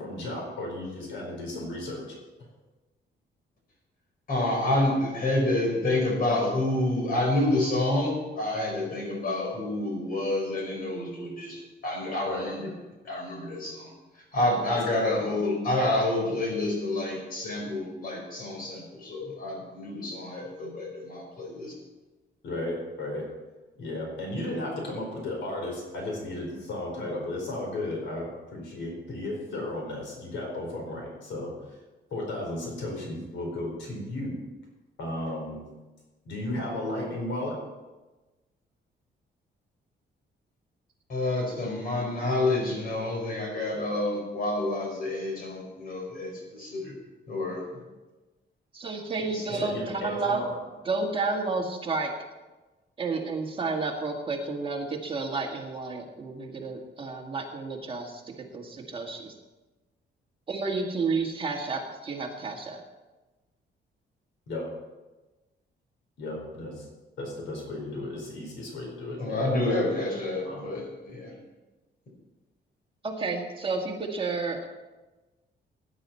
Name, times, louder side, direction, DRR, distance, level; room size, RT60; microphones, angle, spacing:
voice 1, 0.0-2.1 12.2-12.5 14.7-14.8 22.4-23.2 23.8-31.8 32.1-34.4 35.0-35.6 36.2-37.6 49.5-50.6 64.5-64.7 66.2-66.9 67.2-69.6 70.4-70.7, left 1 dB, 80° left, 0 dB, 4.5 m, -34 dB
voice 2, 4.3-12.7 13.0-13.9 14.3-21.7 41.1-47.0 47.3-47.8 49.2-49.6 69.2-71.3, left 2 dB, 50° left, 0 dB, 4.7 m, -28 dB
voice 3, 48.7-50.4 50.9-52.1 53.0-58.2 58.5-59.3 60.5-62.8 73.0-74.7, right 3 dB, 30° right, 0 dB, 1.8 m, -31 dB
16.5 x 9.8 x 4.4 m, 1.2 s
cardioid pair, 165°, 19 cm